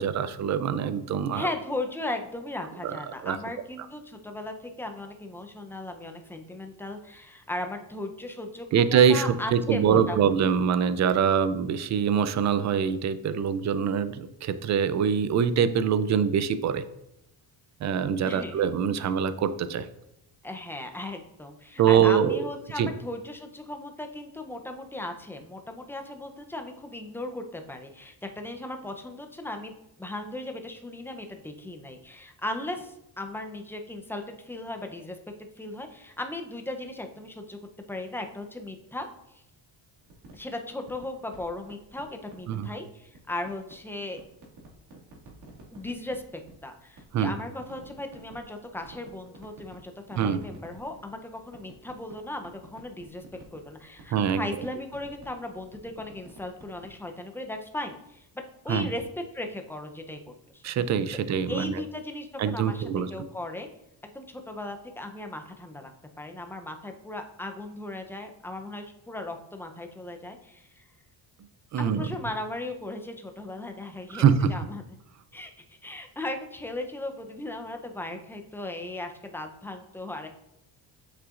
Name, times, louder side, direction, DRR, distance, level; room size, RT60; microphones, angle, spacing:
voice 1, 0.0-1.5 2.8-3.4 8.7-16.8 17.8-19.9 21.8-22.4 22.8-22.9 42.5-42.7 47.1-47.3 50.2-50.4 54.1-54.5 58.7-58.9 60.6-61.8 62.4-63.1 71.7-72.1 74.1-74.5, right 7 dB, 40° right, 13 dB, 0.5 m, -24 dB
voice 2, 1.3-10.3 18.2-18.6 20.4-29.7 30.0-35.2 35.6-37.6 37.9-39.4 40.3-44.2 45.7-53.2 53.5-59.0 59.3-60.6 61.5-63.7 64.1-65.9 66.2-70.8 71.8-74.2 74.5-74.8 75.3-80.3, left 2 dB, 5° left, 5 dB, 0.6 m, -37 dB
sound 1, 40.0-42.7 43.1-43.9 44.2-46.7 47.0-57.0, right 2 dB, 75° right, 2.3 m, -51 dB
7.9 x 6.5 x 2.5 m, 0.86 s
cardioid pair, 125°, 44 cm